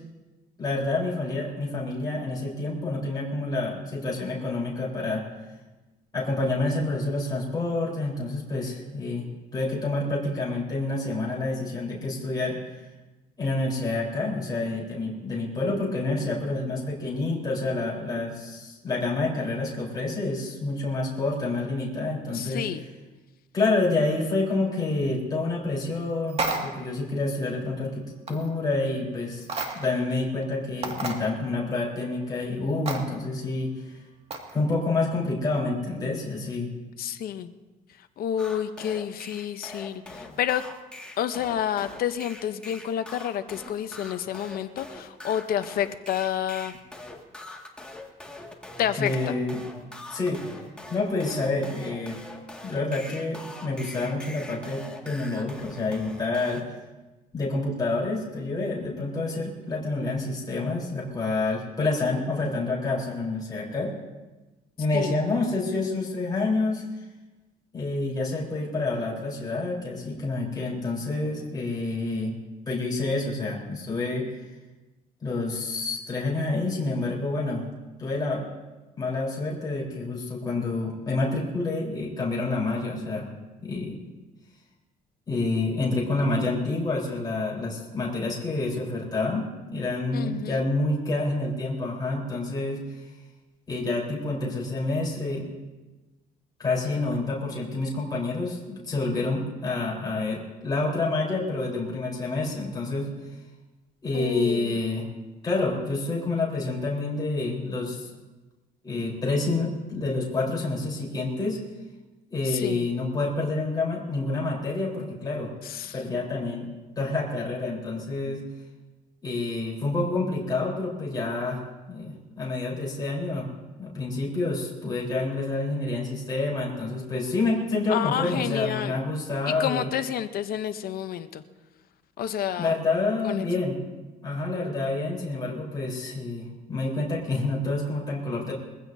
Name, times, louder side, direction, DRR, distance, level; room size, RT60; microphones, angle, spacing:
voice 1, 0.6-5.2 6.1-9.3 9.5-12.6 13.4-22.7 23.5-29.5 29.7-34.0 34.5-36.7 49.0-49.6 50.1-50.4 50.9-52.2 52.6-56.6 57.3-63.9 64.8-66.8 67.7-72.3 72.7-74.3 75.2-77.6 78.0-78.5 79.0-83.3 83.6-84.0 85.3-92.8 93.7-95.5 96.6-103.1 104.0-105.1 105.4-108.1 108.8-111.6 112.3-115.5 115.9-118.4 119.2-121.6 121.9-123.5 123.8-129.9 132.6-133.7 134.2-138.5, left 2 dB, 25° left, -4 dB, 3.9 m, -28 dB
voice 2, 22.3-22.8 37.0-37.5 37.9-40.6 41.2-46.7 48.8-49.3 64.9-65.2 90.1-90.6 104.1-104.8 112.4-112.9 115.6-116.0 127.9-129.0 129.5-131.4 132.2-132.7 133.2-133.4, left 10 dB, 60° left, 10 dB, 0.8 m, -29 dB
sound 1, 26.3-26.9 28.3-28.5 29.4-30.0 30.4-30.5 30.8-31.2 32.8-33.0 34.3-34.6, right 3 dB, 35° right, 2.0 m, -30 dB
sound 2, 38.4-56.6, left 2 dB, 5° left, 2.0 m, -43 dB
22.5 x 15.5 x 2.7 m, 1.2 s
cardioid pair, 110°, 17 cm